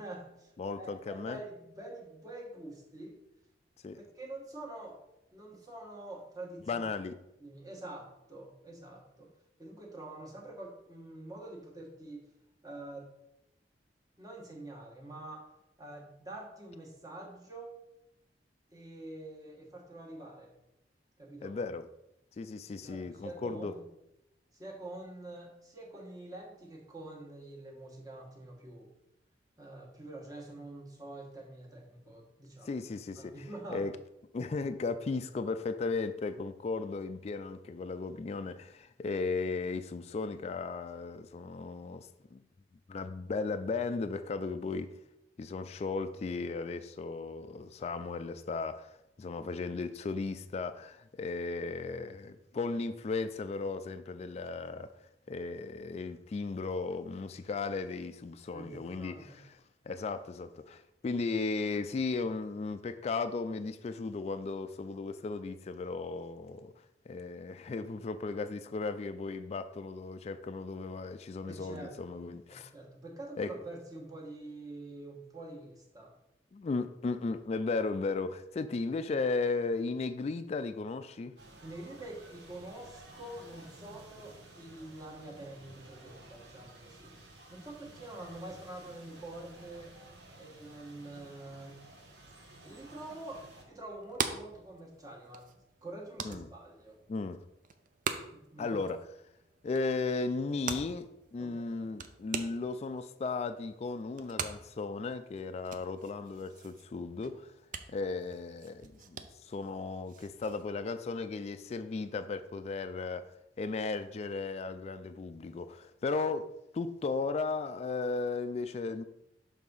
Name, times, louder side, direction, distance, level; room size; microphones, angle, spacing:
voice 1, 0.0-0.5 0.8-3.2 4.1-5.0 5.3-6.8 7.4-9.3 9.6-12.3 12.6-13.1 14.2-15.5 15.8-17.8 18.7-20.5 21.2-21.6 22.8-23.8 24.5-28.9 29.6-32.7 33.2-33.9 58.5-59.4 71.5-76.1 81.6-87.1 87.5-89.9 90.3-91.8 92.6-95.5 95.8-97.0 98.3-98.8 101.4-101.9, right 2 dB, 20° right, 1.3 m, -46 dB
voice 2, 0.6-1.4 3.8-4.0 6.7-7.2 21.4-21.9 22.4-23.7 32.7-33.3 33.7-34.0 34.3-42.4 42.9-44.9 45.4-48.9 49.2-54.9 55.3-59.5 59.9-66.7 67.1-72.7 73.4-73.5 76.5-81.4 96.2-96.5 97.1-97.4 98.6-99.0 99.6-101.1 101.3-107.5 107.9-113.3 113.6-116.5 116.7-119.0, left 4 dB, 35° left, 0.3 m, -35 dB
sound 1, 81.4-93.6, right 2 dB, 75° right, 1.3 m, -54 dB
sound 2, 93.9-110.7, right 6 dB, 50° right, 0.5 m, -44 dB
6.6 x 3.5 x 5.4 m
head